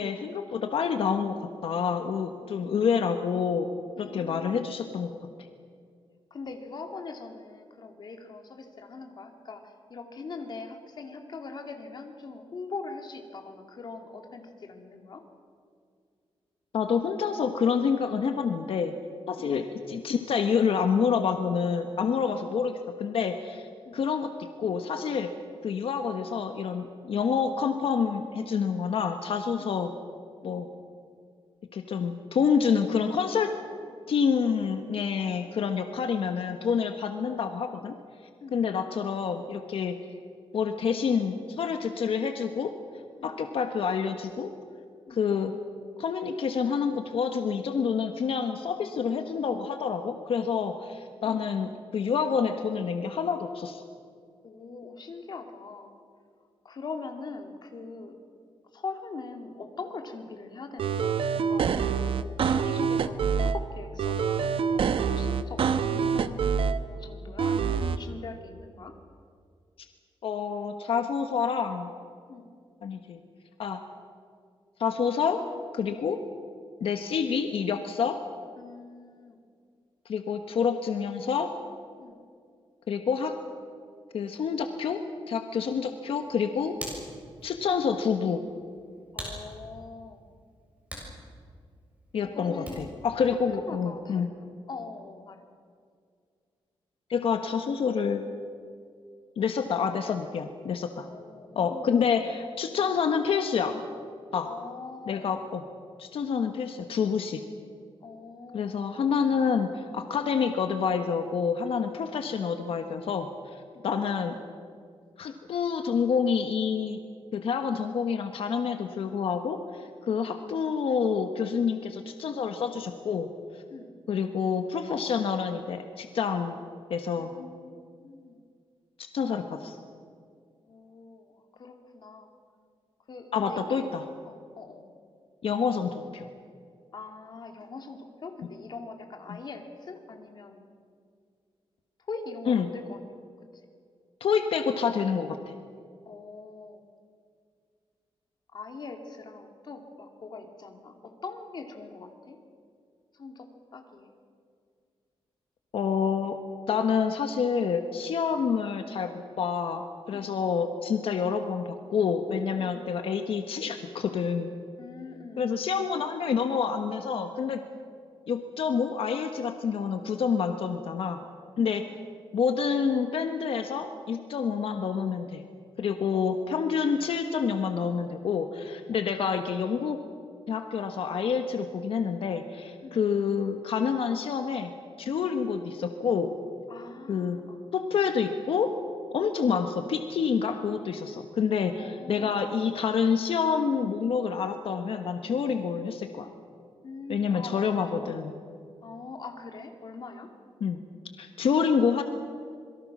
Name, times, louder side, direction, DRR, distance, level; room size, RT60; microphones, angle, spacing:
voice 1, 0.0-3.7 4.0-5.2 16.7-18.9 19.3-23.7 23.9-24.3 24.6-25.3 25.6-29.9 30.4-30.7 31.7-33.5 34.1-38.0 38.5-40.0 40.5-42.7 43.2-44.5 45.1-45.5 46.0-53.8 70.2-71.9 72.8-73.2 73.6-73.8 74.8-75.4 75.7-76.2 76.8-78.2 80.1-81.5 82.9-83.3 84.1-85.0 85.3-86.8 87.4-88.4 92.1-94.3 97.1-98.2 99.4-101.1 101.5-103.8 104.3-104.5 105.1-105.6 106.0-107.4 108.5-114.3 115.2-117.0 117.3-123.3 124.1-126.6 126.9-127.3 129.0-129.8 133.3-134.0 135.4-136.3 142.5-142.7 144.2-145.5 155.7-156.4 156.7-164.5 165.4-167.6 168.3-171.2 171.6-171.8 172.3-175.4 175.8-180.0 180.5-184.7 185.0-186.3 187.1-187.4 187.7-188.7 189.1-196.3 197.1-198.3 200.6-200.8 201.2-202.0, left 6 dB, 75° left, 6 dB, 1.3 m, -28 dB
voice 2, 2.4-3.1 4.0-4.7 6.3-15.2 19.4-19.6 22.3-22.4 23.8-24.0 27.0-27.1 29.6-29.7 30.4-30.6 33.1-33.2 33.6-34.1 38.4-38.6 43.2-43.4 45.1-45.2 51.2-51.5 54.4-55.9 56.6-58.2 58.7-61.9 62.2-66.5 66.9-69.0 72.3-72.5 75.9-76.0 78.6-79.4 82.0-82.2 85.6-85.7 86.8-86.9 89.1-90.2 92.2-92.9 93.5-94.3 94.7-95.5 101.0-102.2 104.4-105.3 108.0-108.7 112.1-112.2 113.7-113.9 123.7-123.9 127.2-128.4 130.6-132.3 133.1-133.8 134.2-135.0 136.9-140.6 142.1-143.2 143.5-143.7 146.0-146.8 148.5-152.4 153.1-154.1 160.1-160.4 162.6-162.8 164.8-165.5 167.7-167.8 171.6-171.8 176.1-176.5 182.8-183.0 185.2-185.3 186.7-187.6 189.2-189.3 191.8-192.4 196.8-198.4 198.8-200.3, left 4 dB, 50° left, 4 dB, 2.7 m, -42 dB
sound 1, 60.8-63.6 64.0-66.8 67.4-68.0, right 6 dB, 70° right, 1.0 m, -26 dB
Hands, 86.2-93.1, right 1 dB, 15° right, 6.8 m, -45 dB
27.0 x 22.5 x 6.2 m, 2.2 s
wide cardioid pair, 150°, 10 cm